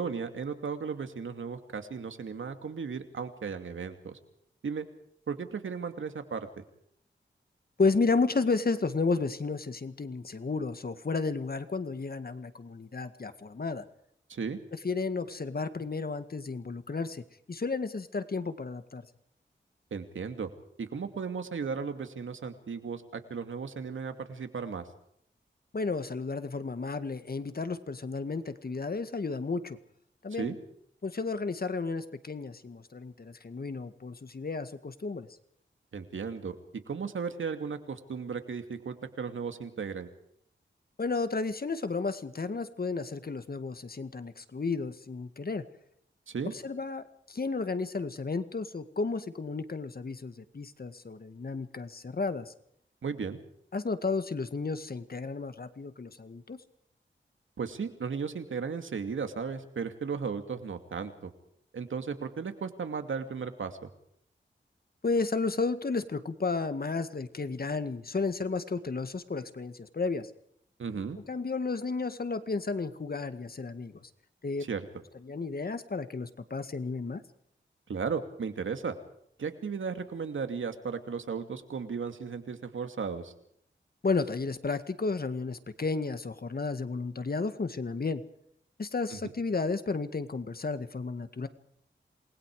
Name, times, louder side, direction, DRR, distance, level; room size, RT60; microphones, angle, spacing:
voice 1, 0.0-4.2 4.6-4.9 5.3-6.5 14.3-14.6 19.9-20.5 20.8-24.9 30.4-30.6 35.9-36.6 36.9-40.1 46.3-46.5 53.0-53.4 57.6-61.3 61.7-63.9 70.8-71.2 74.6-74.9 77.9-78.9 79.4-83.3 89.1-89.2, right 5 dB, 85° right, 7 dB, 2.6 m, -35 dB
voice 2, 7.8-13.8 14.7-19.0 25.7-29.8 30.2-30.6 31.0-35.3 41.0-45.6 46.6-52.5 53.7-56.6 65.0-70.3 71.3-74.1 74.4-74.7 75.2-77.2 84.0-88.2 88.8-91.5, left 4 dB, 50° left, 10 dB, 1.9 m, -32 dB
28.0 x 21.0 x 5.0 m, 0.71 s
wide cardioid pair, 65°, 20 cm